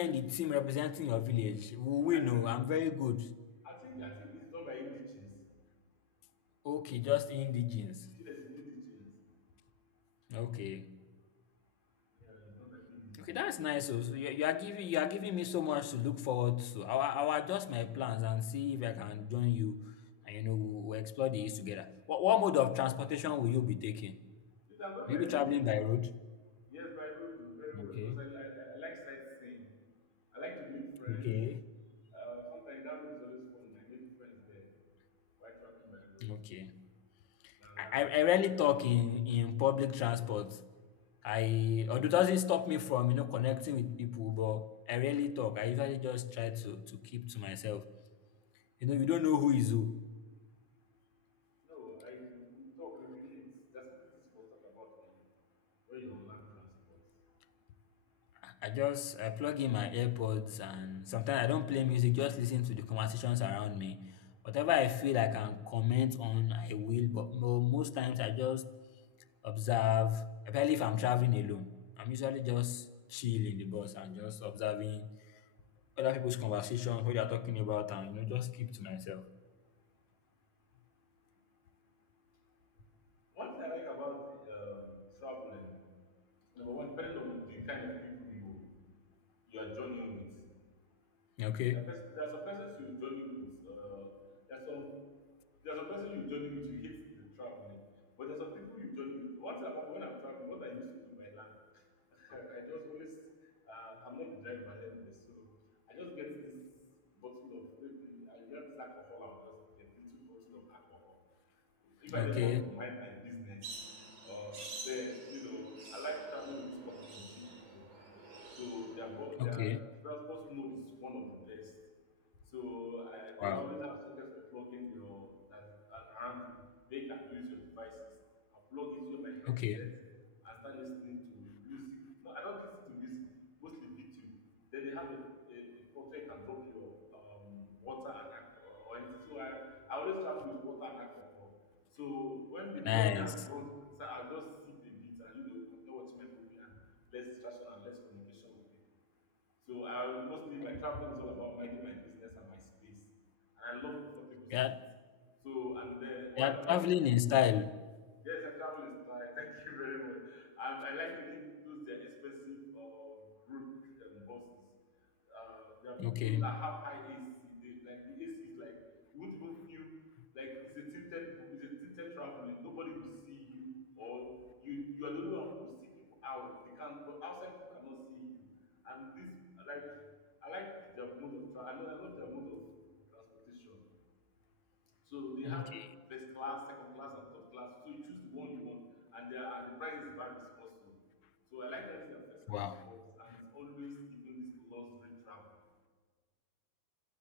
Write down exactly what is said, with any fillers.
the team representing your village. We will win. No, I'm very good. I think I think it's done by indigenous. Okay, just indigens. Yes, indigenous. Okay. Yeah, it's done by Okay, indigenous. that's nice. So, so you, you are giving you are giving me so much to look forward to. I will, I will adjust my plans and see if I can join you, and you know we'll, we'll explore the east together. What, what mode of transportation will you be taking? It has done Will you by be traveling by indigenous. road? Yes, by road, very well because I, Okay. I, I like sightseeing. I like to meet friends. Okay. Uh, sometimes gambling is always fun, like making friends there while traveling by road. Okay. I, I And I rarely talk in, in public transport. I although it doesn't stop me from you know connecting with people, but I rarely talk. I usually just try to to keep to myself. You know, you don't know who is who. no, I we talk, communicate. That's what it is important about in when you're on land transport. I just I plug in my AirPods and sometimes I don't play music, just listen to the conversations around me. Whatever I feel I can comment on, I will, but mo- most times I just observe, especially if I'm traveling alone. I'm usually just chill in the bus and just observing other people's conversations, what they're talking about, and you know, just keep to myself. One thing I like about um, traveling, number one, depending on the kind of people you you are journeying with. There are, Okay. pers- there are some persons you journey with. Uh, there's some there's some person you journey with. You hate the traveling, but there's some people you journey with. One thing about when I'm traveling, what I used to do by land, I just always uh, I'm not the driver anyway, so I just get this bottle of maybe I get this alcohol. I'll just get little bottle of alcohol. If I just want to Okay. mind my business, uh, then you know I like traveling with some of the G people. So their bo- their Okay. transport mode is one of the best. So I, they always Wow. have sockets to plug in your that around you. They can use your devices. I plug into my headset Okay. and start listening to music. No, I don't listen to music, mostly video. Then they have a, a, a pot where you can drop your um, water and alcohol or anything. So I, I always travel with water and alcohol. So when the plug has Nice. gone, so I'll just sip a bit and you know continue watching my movie and less distraction and less communication with people. So I mostly my traveling is all about minding my business and my space, and I love comfortable seats. Yeah. So and then one Yeah. one Traveling in style. yes, I travel is style. Thank you very much. And I like taking those their expensive uh, road um, buses. Uh, there are those that Okay. have high A C. They, like the A C is like you won't even feel like it's a tinted bu- it's a tinted traveling. Nobody will see you, or you you are the only one who will see people out. They can, but outside people cannot see you. And this like I like their mode of travel. I know I love their mode of transportation. So they have Okay. first class, second class, and third class. So you choose the one you want, and their and the prices varies also. So I like renting a first class Wow. bus, and it's always giving this luxury travel.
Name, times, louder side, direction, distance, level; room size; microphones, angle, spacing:
voice 1, 0.0-3.4 6.6-8.1 10.3-11.0 13.2-19.9 20.3-24.2 25.1-26.1 27.7-28.2 31.1-31.6 36.2-36.8 37.8-40.6 41.2-47.8 48.8-50.0 58.4-64.2 64.4-68.7 69.4-75.1 76.0-79.3 91.4-91.8 112.2-112.6 119.4-119.8 123.4-123.6 129.5-129.9 142.9-143.3 154.5-154.8 156.4-157.7 166.0-166.5 185.4-185.8 192.5-192.8, left 11 dB, 80° left, 1.0 m, -33 dB
voice 2, 3.6-5.3 8.3-9.1 12.2-13.4 24.7-25.5 26.7-29.7 30.3-31.3 32.1-34.7 35.4-36.3 37.6-38.1 51.7-53.5 53.7-54.0 54.4-55.1 55.9-56.7 83.4-85.8 86.6-88.6 89.5-90.3 91.7-94.1 94.5-94.9 95.6-97.8 98.2-101.5 102.1-103.1 103.7-105.5 105.9-106.6 107.2-111.2 111.8-113.6 114.2-117.8 118.6-119.8 120.0-121.7 122.5-126.5 126.9-128.0 128.7-129.9 130.5-133.3 133.6-134.3 134.7-141.5 142.0-143.7 144.0-146.7 147.1-148.6 149.7-152.9 153.6-154.5 155.4-156.8 157.1-157.2 158.2-163.2 163.5-163.7 164.0-164.4 165.3-168.8 169.1-169.9 170.4-173.7 174.0-175.7 176.2-178.3 178.9-179.9 180.4-182.6 183.1-183.8 185.1-185.8 186.1-188.8 189.1-190.9 191.5-195.4, left 2 dB, 65° left, 5.3 m, -45 dB
sound 1, 113.6-119.3, right 3 dB, 80° right, 6.7 m, -50 dB
28.5 x 22.5 x 7.9 m
omnidirectional pair, 3.4 m